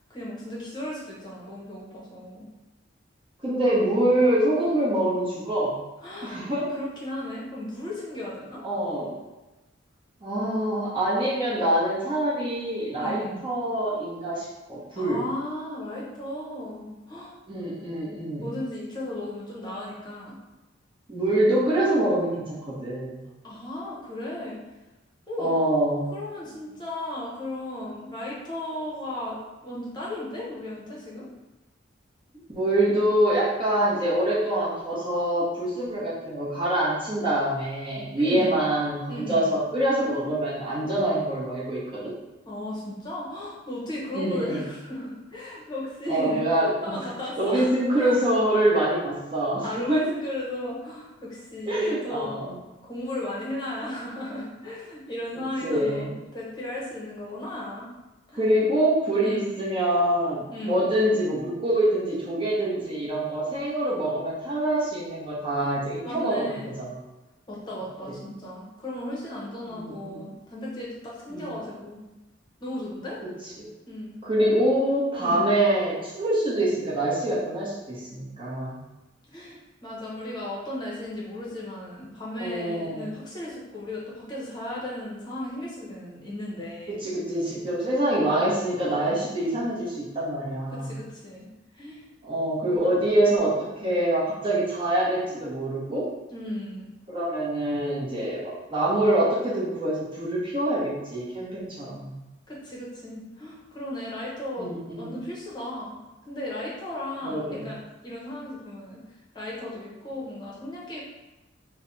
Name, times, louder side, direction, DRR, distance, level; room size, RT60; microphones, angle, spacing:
voice 1, 0.1-2.5 6.0-6.4 6.7-8.6 12.9-13.4 15.0-17.3 18.4-20.4 23.4-24.6 25.3-25.6 26.1-31.3 38.1-38.6 39.1-39.5 42.4-48.2 49.6-52.4 52.8-57.9 58.3-58.5 59.2-59.6 60.5-60.9 65.6-65.7 66.0-66.7 67.5-72.0 72.6-73.2 73.8-74.1 75.2-75.5 79.3-87.0 90.7-91.5 91.7-92.0 96.3-96.9 102.5-104.7 105.0-105.9 106.2-109.0 109.3-111.0, left 1 dB, 25° left, -6 dB, 0.9 m, -35 dB
voice 2, 3.4-5.8 6.2-6.8 8.6-9.1 10.2-15.2 17.5-18.5 21.1-23.2 25.4-26.1 32.5-42.1 44.1-44.6 46.1-47.0 47.4-50.1 51.7-52.6 55.6-56.1 58.4-67.0 69.7-70.2 71.3-71.6 73.6-73.7 74.2-78.8 82.4-83.1 86.9-90.9 92.2-96.1 97.1-102.2 104.6-105.1 107.2-107.7, right 1 dB, 25° right, -8 dB, 1.0 m, -25 dB
3.3 x 2.2 x 3.9 m, 1.1 s
head